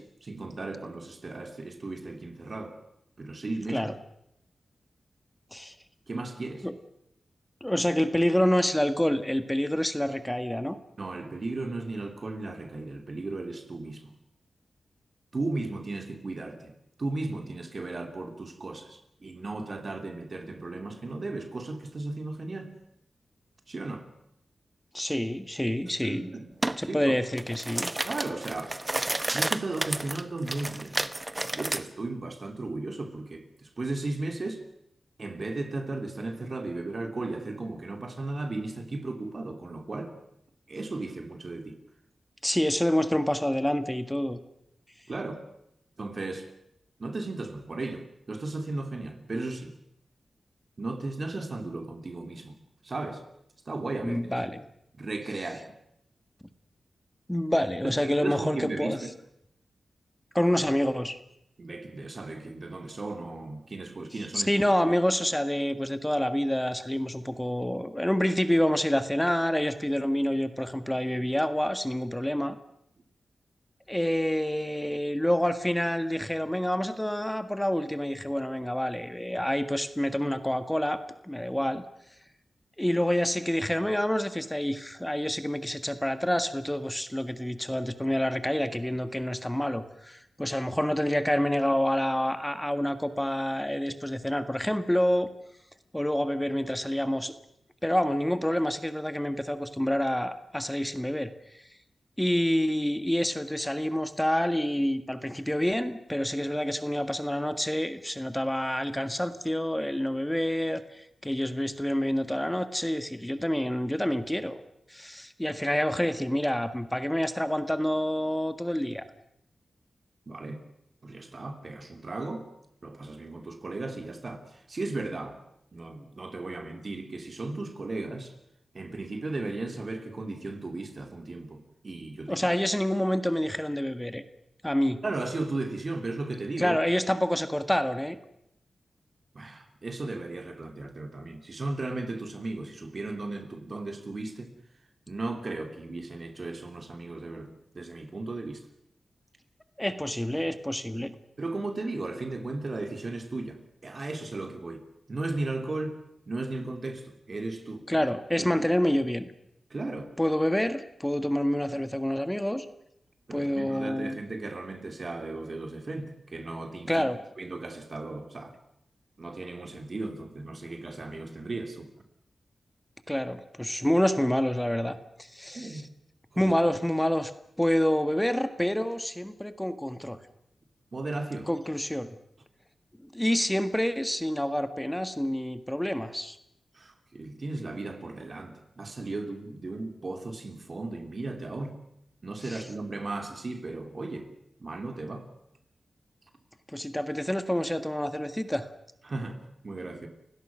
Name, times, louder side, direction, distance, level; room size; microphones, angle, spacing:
voice 1, 0.0-2.8 3.2-3.8 6.1-6.7 11.0-14.1 15.3-16.7 17.0-22.8 23.7-24.1 26.0-26.5 26.8-27.1 28.0-28.8 29.3-31.0 31.5-34.6 35.2-40.2 40.7-41.8 45.1-45.5 46.0-46.5 47.0-49.8 50.8-52.6 52.8-53.2 53.6-54.4 54.9-55.8 57.8-59.1 61.6-64.6 120.3-120.6 121.0-122.5 122.8-125.4 125.7-128.3 128.7-132.5 135.0-136.8 139.3-144.6 145.1-148.6 151.4-156.0 156.3-158.1 158.4-158.5 159.7-160.1 163.3-167.0 167.4-168.6 169.2-171.9 175.5-175.8 176.3-176.5 180.9-181.5 186.7-191.8 192.2-194.3 194.6-195.3 199.0-200.1, right 2 dB, 50° right, 3.1 m, -35 dB
voice 2, 7.6-10.8 24.9-26.3 26.8-27.9 42.4-44.4 54.0-54.6 57.3-59.0 60.3-61.2 64.3-72.6 73.9-81.8 82.8-95.3 95.9-97.3 97.8-101.3 102.2-114.6 114.9-119.0 132.3-134.2 134.6-135.0 136.6-138.2 149.8-151.1 157.9-159.3 160.2-162.7 163.3-164.2 166.9-167.2 173.1-175.8 176.4-177.3 177.6-180.2 181.5-182.1 183.0-186.4 192.5-192.6 196.7-198.6, equal, 10° left, 1.7 m, -27 dB
sound 1, 26.6-26.8 27.2-31.8, right 2 dB, 25° right, 1.0 m, -31 dB
29.5 x 17.0 x 6.2 m
cardioid pair, 55°, 0 cm